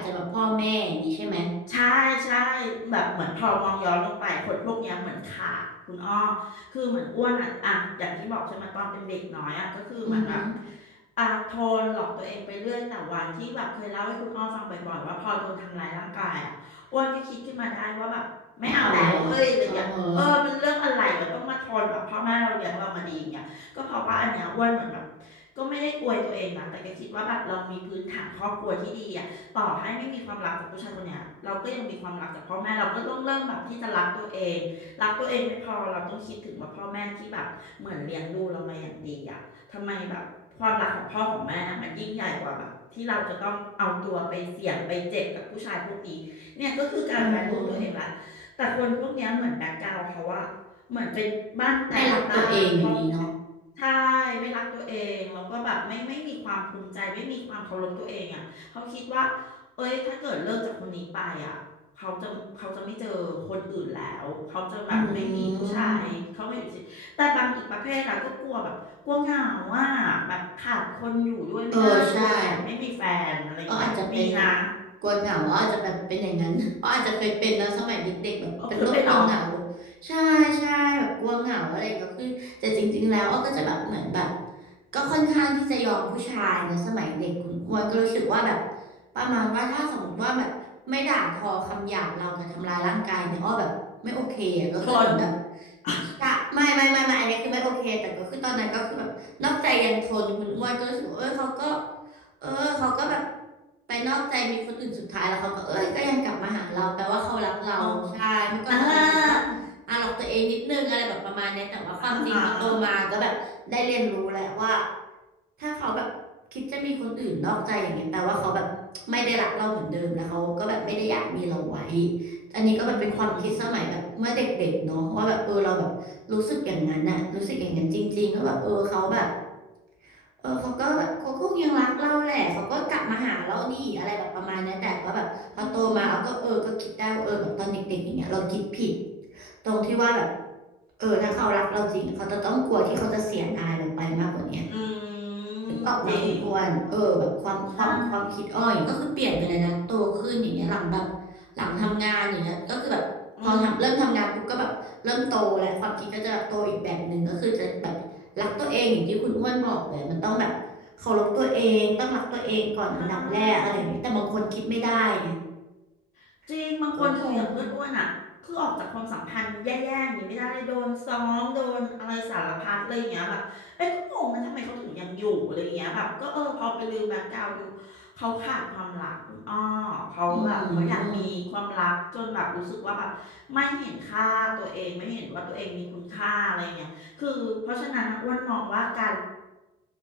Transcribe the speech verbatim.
อาจจะแบบพ่อแม่อย่างงี้ใช่ไหมใช่ๆแบบเหมือนพอมองย้อนลงไปคนพวกเนี้ยเหมือนขาดคุณอ้อคือเหมือนอ้วนอะอะอย่างที่บอกใช่ไหมตอนเป็นเด็กน้อยอะก็คือเหอือฮึมือนแบบอ่าทนหลอกตัวเองไปเรื่อยแต่วันที่แบบเคยเล่าให้คุณอ้อฟังบ่อยๆว่าพอโดนทำร้ายร่างกายอะอ้วนก็คิดขึ้นมาได้ว่าแบบไม่เอาแล้วเฮ้ยอะไรอย่างเงี้ยอะฮะเออมันเรื่องอะไรเราต้องมาทนแบบพ่อแม่เราเลี้ยงเรามาดีอย่างเงี้ยก็เพราะว่าอันเนี้ยอ้วนเหมือนแบบก็ไม่ได้อวยตัวเองนะแต่ก็คิดว่าแบบเรามีพื้นฐานครอบครัวที่ดีอะ ต่อให้ไม่มีความรักจากผู้ชายคนเนี้ยเราก็ยังมีความรักจากพ่อแม่เราก็ต้องเริ่มแบบที่จะรักตัวเองรักตัวเองไม่พอเราต้องคิดถึงว่าพ่อแม่ที่แบบเหมือนเลี้ยงดูเรามาอย่างดีอะทำไมแบบความรักของพ่อของแม่มันยิ่งใหญ่กว่าแบบที่เราจะต้องเอาตัวไปเสี่ยงไปเจ็บกับผู้ชายพวกนี้เนี่ยก็คือการอือฮึแบนตัวเองละแต่คนพวกเนี้ยเหมือนแบ็คกราวด์เขาว่าเหมือนเป็นบ้านแตไม่รักตัวกตายเองอพ่อย่างงี้เนาะใช่ไม่รักตัวเองแล้วก็แบบไม่ไม่มีความภูมิใจไม่มีความเคารพตัวเองอะ เขาคิดว่าเอ้ยถ้าเกิดเลิกจากคนนี้ไปอ่ะเขาจะเขาจะไม่เจอคนอื่นแล้วเขาจะแบอืบไม่มีผู้ชายมเขาไม่อยู่สิแต่บางอีกประเภทเราก็กลัวแบบกลัวเหงาว่าแบบขาดคนอยู่ด้วยเอไม่ได้อใช่ แบบไม่มีแฟนอะไรก็เงี้ยอาจจะเป็นมีนะกลัวเหงาอาจจะแบบเป็นอย่างนั้นเพราะอาจจะเคยเป็นแล้วสมัยเด็กๆแบบเป็นโรเอาเคยเป็นเหรอกลัวเหงาใช่ๆแบบกลัวเหงาอะไรอย่างเงี้ยคือแต่จริงๆแล้วอ้อก็จะแบบเหมือนแบบก็ค่อนข้างที่จะยอมผู้ชายนะสมัยเด็กคุณอ้วนก็รู้สึกว่าแบบประมาณว่าถ้าสมมุติว่าแบบไม่ด่าทอคำหยาบเรากับทำร้ายร่างกายเนี่ยอ้อแบบไม่โอเคอะก็ทนคือเหมือนแบบกะไม่ๆๆๆอันนี้คือไม่โอเคแต่ก็คือตอนนั้นก็คือแบบนอกใจยังทนคุณอ้วนก็รู้สึกว่าเออเขาก็ เออเขาก็แบบไปนอกใจมีคนอื่นสุดท้ายแล้วเขาก็เอ้ยก็ยังกลับมาหาเราแปลว่าเขารักเราอ๋อใช่เมื่อก่อนอาก็จะคิดว่าอาหลอกตัวเองนิดหนึ่งอะไรแบบประมาณเนี้ยแต่ว่าความจริงอะฮะพอโตมาก็แบบได้เรียนรู้แล้วว่าถ้าเขาแบบคิดจะมีคนอื่นนอกใจอย่างเงี้ยแปลว่าเขาแบบไม่ได้รักเราเหมือนเดิมแล้วเขาก็แบบไม่ได้อยากมีเราไว้อันนี้ก็แบบเป็นความคิดสมัยแบบเมื่อเด็กๆเนาะว่าแบบเออเราแบบรู้สึกอย่างนั้นน่ะรู้สึกอย่างนั้นจริงๆว่าแบบเออเขาแบบ เออเขาก็แบบเขาคงยังรักเราแหละเขาก็กลับมาหาเรานี่อะไรแบบประมาณนี้แต่ว่าแบบพอโตมาเราก็เออก็คิดได้ว่าเออแบบตอนเด็กๆอย่างเงี้ยเราคิดผิดตรงที่ว่าแบบเออถ้าเขารักเราจริงเขาจะต้องกลัวที่เขาจะเสียดายเราไปมากกว่าเนี้ยอืมนึกออกไหมจริงคุณอ้วนเออแบบความคใช่วามความคิดอ้อยก็คือเปลี่ยนไปเลยนะโตขึ้นอย่างเงี้ยหลังแบบหลังทำงานอย่างเงี้ยก็คือแบบพอืมอทำเริ่มทำงานปุ๊บก็แบบเริ่มโตแล้วความคิดก็จะแบบโตอีกแบบหนึ่งก็คือจะแบบรักตัวเองอย่างที่คุณอ้วนบอกเลยมันต้องแบบ เคารพตัวเองต้องรักตัวเองก่อนใชอันดับแรกอะไรอย่างเงี้ยแต่บางคนคิดไม่ได้ไงจริงบางคนคืออย่างเพื่อนอ้วนอ่ะคือออกจากความสัมพันธ์แย่ๆอย่างนี้ไม่ได้เลยโดนซ้อมโดนอะไรสารพัดอะไรอย่างเงี้ยแบบเอ๊ะก็งงนะทำไมเขาถึงยังอยู่อะไรอย่างเงี้ยแบบก็เออพอไปลืมแบ็กกราวด์ดูเขาขาดความรักคุณอ้อเขาอืแบบเขาอยากมีมความรักจนแบบรู้สึกว่าแบบไม่เห็นค่าตัวเองไม่เห็นว่าตัวเองมีคุณค่าอะไรอย่างเงี้ยคือเพราะฉะนั้นอ้วนมองว่าการ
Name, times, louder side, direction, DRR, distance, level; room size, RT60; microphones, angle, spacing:
voice 1, 0.0-1.5 10.0-10.6 18.6-19.3 19.7-20.3 47.2-47.9 52.0-53.3 64.9-66.1 71.7-72.5 73.7-74.4 75.0-84.3 84.9-88.6 89.1-90.5 90.9-93.7 94.0-95.3 96.2-101.8 102.4-103.2 103.9-109.0 109.2-109.4 109.9-114.8 115.6-116.0 116.5-118.6 119.1-129.3 130.0-130.1 130.4-138.9 139.3-140.3 141.0-144.6 145.8-151.0 151.3-153.0 153.4-157.9 158.4-160.5 161.0-165.4 167.0-167.7 180.3-181.3, right 1 dB, 60° right, 0 dB, 0.8 m, -26 dB
voice 2, 1.7-10.4 10.7-18.2 18.6-19.9 20.1-39.4 39.7-40.2 40.6-42.7 43.0-45.2 45.5-50.5 50.9-52.9 53.8-61.5 62.0-68.7 69.1-74.7 78.6-79.3 94.8-95.2 95.8-96.1 107.8-108.1 108.7-109.6 112.0-112.8 122.8-123.5 135.6-136.3 144.7-146.5 146.8-146.9 147.8-148.2 153.4-153.8 163.0-163.9 166.5-168.1 168.4-189.2, left 3 dB, 50° left, -4 dB, 0.5 m, -29 dB
2.2 x 2.0 x 3.6 m, 1.0 s
cardioid pair, 110°, 17 cm